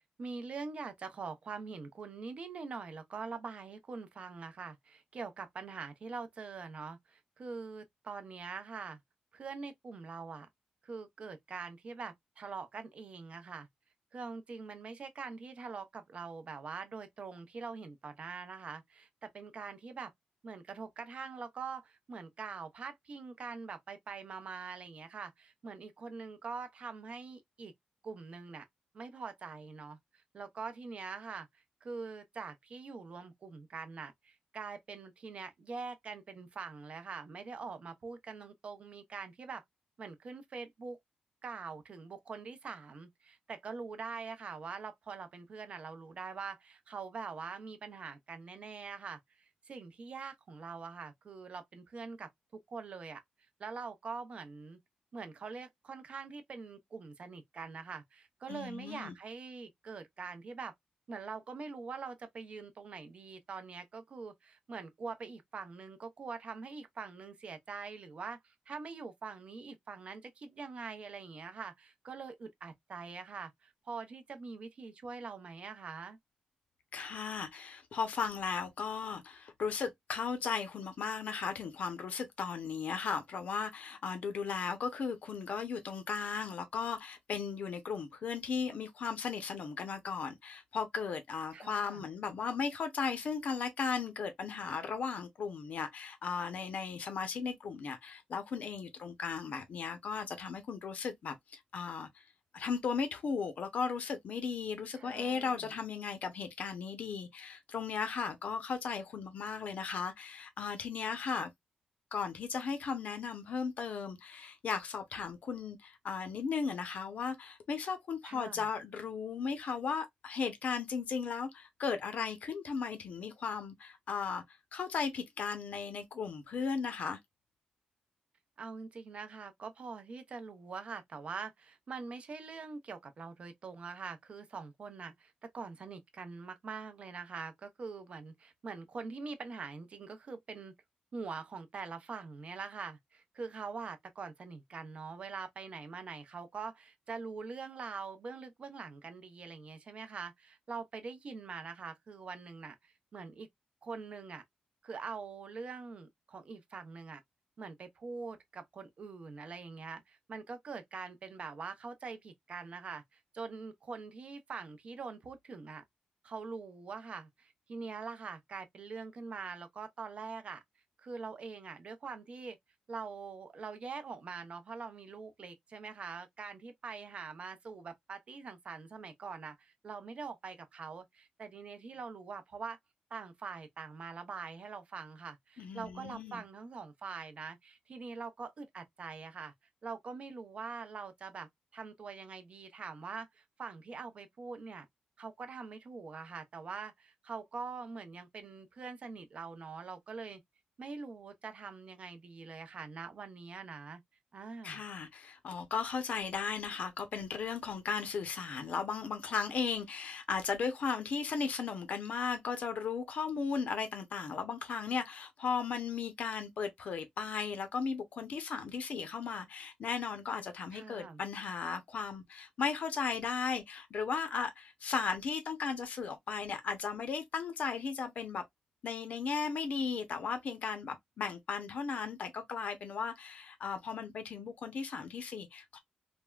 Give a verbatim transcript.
มีเรื่องอยากจะขอความเห็นคุณนิดๆหน่อยๆแล้วก็ระบายให้คุณฟังอะค่ะเกี่ยวกับปัญหาที่เราเจออะเนาะคือตอนเนี้ยค่ะเพื่อนในกลุ่มเราอะคือเกิดการที่แบบทะเลาะกันเองอะค่ะคือเอาจริงๆมันไม่ใช่การที่ทะเลาะกับเราแบบว่าโดยตรงที่เราเห็นต่อหน้านะคะแต่เป็นการที่แบบเหมือนกระทบกระทั่งแล้วก็เหมือนกล่าวพาดพิงกันแบบไปๆมาๆอะไรอย่างเงี้ยค่ะเหมือนอีกคนหนึ่งก็ทำให้อีกกลุ่มหนึ่งเนี่ยไม่พอใจเนาะ แล้วก็ทีเนี้ยค่ะคือจากที่อยู่รวมกลุ่มกันน่ะกลายเป็นทีเนี้ยแยกกันเป็นฝั่งเลยค่ะไม่ได้ออกมาพูดกันตรงๆมีการที่แบบเหมือนขึ้นเฟซบุ๊กกล่าวถึงบุคคลที่สามแต่ก็รู้ได้อะค่ะว่าเราพอเราเป็นเพื่อนน่ะเรารู้ได้ว่าเขาแบบว่ามีปัญหากันแน่ๆอะค่ะสิ่งที่ยากของเราอะค่ะคือเราเป็นเพื่อนกับทุกคนเลยอะแล้วเราก็เหมือนเหมือนเขาเรียกค่อนข้างที่เป็นกลุ่มสนิทกันน่ะค่ะ ก็อืเลยไม่อยากมให้เกิดการที่แบบเหมือนเราก็ไม่รู้ว่าเราจะไปยืนตรงไหนดีตอนเนี้ยก็คือเหมือนกลัวไปอีกฝั่งหนึ่งก็กลัวทำให้อีกฝั่งหนึ่งเสียใจหรือว่าถ้าไม่อยู่ฝั่งนี้อีกฝั่งนั้นจะคิดยังไงอะไรอย่างเงี้ยค่ะก็เลยอึดอัดใจอะค่ะพอที่จะมีวิธีช่วยเราไหมอะคะค่ะพอฟังแล้วก็รู้สึกเข้าใจคุณมากๆนะคะถึงความรู้สึกตอนนี้อะค่ะเพราะว่าอ่าดูๆแล้วก็คือคุณก็อยู่ตรงกลางแล้วก็เป็นอยู่ในกลุ่มเพื่อนที่มีความสนิทสนมกันมาก่อนพอเกิดอ่าความค่ะเหมือนแบบว่าไม่เข้าใจซึ่งกันและกันเกิดปัญหาระหว่างกลุ่มเนี่ยอ่าในในสมาชิกในกลุ่มเนี่ยแล้วคุณเองอยู่ตรงกลางแบบเนี้ยก็จะทำให้คุณรู้สึกแบบอ่า ทำตัวไม่ถูกแล้วก็รู้สึกไม่ดีรู้สึกใช่ว่าเอ๊ะเราจะทำยังไงกับเหตุการณ์นี้ดีตรงเนี้ยค่ะก็เข้าใจคุณมากๆเลยนะคะอ่าทีเนี้ยค่ะก่อนที่จะให้คำแนะนำเพิ่มเติมอยากสอบถามคุณอ่านิดหนึ่งอะนะคะว่าไม่ทราบคุณพอค่ะ จะรู้ไหมคะว่าเหตุการณ์จริงๆแล้วเกิดอะไรขึ้นทำไมถึงมีความอ่าเข้าใจผิดกันในในกลุ่มเพื่อนน่ะคะเอาจริงๆนะคะก็พอที่จะรู้อะค่ะแต่ว่ามันไม่ใช่เรื่องเกี่ยวกับเราโดยตรงอะค่ะคือสองคนน่ะแต่ก่อนสนิทกันมากๆเลยนะคะก็คือเหมือนเหมือนคนที่มีปัญหาจริงๆก็คือเป็นหัวของแต่ละฝั่งเนี่ยแหละค่ะคือเขาอะแต่ก่อนสนิทกันเนาะเวลาไปไหนมาไหนเขาก็จะรู้เรื่องราวเบื้องลึกเบื้องหลังกันดีอะไรอย่างเงี้ยใช่ไหมคะเราไปได้ยินมานะคะคือวันหนึ่งน่ะเหมือนอีกคนหนึ่งอะคือเอาเรื่องของอีกฝั่งหนึ่งอะ เหมือนไปพูดกับคนอื่นอะไรอย่างเงี้ยมันก็เกิดการเป็นแบบว่าเข้าใจผิดกันน่ะค่ะจนคนที่ฝั่งที่โดนพูดถึงอะเขารู้อะค่ะทีเนี้ยล่ะค่ะกลายเป็นเรื่องขึ้นมาแล้วก็ตอนแรกอะคือเราเองอะด้วยความที่เราเราแยกออกมาเนาะเพราะเรามีลูกเล็กใช่ไหมคะการที่ไปหามาสู่แบบปาร์ตีสังสรรค์สมัยก่อนน่ะเราไม่ได้ออกไปกับเขาแต่ทีเนี้ยที่เรารู้อะเพราะว่าต่างฝ่ายต่างมาระบายให้เราฟังค่ะ อืเราก็รับฟังมทั้งสองฝ่ายนะทีนี้เราก็อึดอัดใจอะค่ะเราก็ไม่รู้ว่าเราจะแบบทำตัวยังไงดีถามว่าฝั่งที่เอาไปพูดเนี่ยเขาก็ทำไม่ถูกอะค่ะแต่ว่าเขาก็เหมือนยังเป็นเพื่อนสนิทเราเนาะเราก็เลยไม่รู้จะทำยังไงดีเลยอะค่ะณวันนี้อะนะอาค่ะอ๋อก็เข้าใจได้นะคะก็เป็นเรื่องของการสื่อสารแล้วบางบางครั้งเองอาจจะด้วยความที่สนิทสนมกันมากก็จะรู้ข้อมูลอะไรต่างๆแล้วบางครั้งเนี่ยพอมันมีการเปิดเผยไปแล้วก็มีบุคคลที่สามที่สี่เข้ามาแน่นอนก็อาจจะทำให้เกิดปัญค่ะหาความไม่เข้าใจได้หรือว่าอ่าสารที่ต้องการจะสื่อออกไปเนี่ยอาจจะไม่ได้ตั้งใจที่จะเป็นแบบในในแง่ไม่ดีแต่ว่าเพียงการแบบแบ่งปันเท่านั้นแต่ก็กลายเป็นว่า อ่าพอมันไปถึงบุคคลที่สามที่สี่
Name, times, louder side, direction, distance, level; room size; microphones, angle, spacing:
voice 1, 0.2-9.0 9.3-10.5 10.8-13.7 14.1-20.1 20.4-27.7 28.0-28.6 28.9-30.0 30.3-31.5 31.8-39.6 40.0-41.0 41.4-53.2 53.6-54.8 55.1-60.7 61.1-76.2 91.5-92.0 104.9-105.7 118.2-118.7 128.6-140.7 141.1-153.5 153.8-154.4 154.8-157.2 157.6-165.8 166.2-170.6 171.0-172.6 172.9-182.8 183.1-189.5 189.8-194.9 195.2-200.4 200.8-204.0 204.3-204.8 220.7-221.2, right 5 dB, 50° right, 0.6 m, -44 dB
voice 2, 58.5-59.1 76.9-102.2 102.5-111.5 112.1-124.4 124.7-127.2 185.6-186.4 204.6-228.4 228.8-235.8, left 6 dB, 65° left, 0.6 m, -36 dB
3.3 x 2.2 x 2.2 m
wide cardioid pair, 130°, 3 cm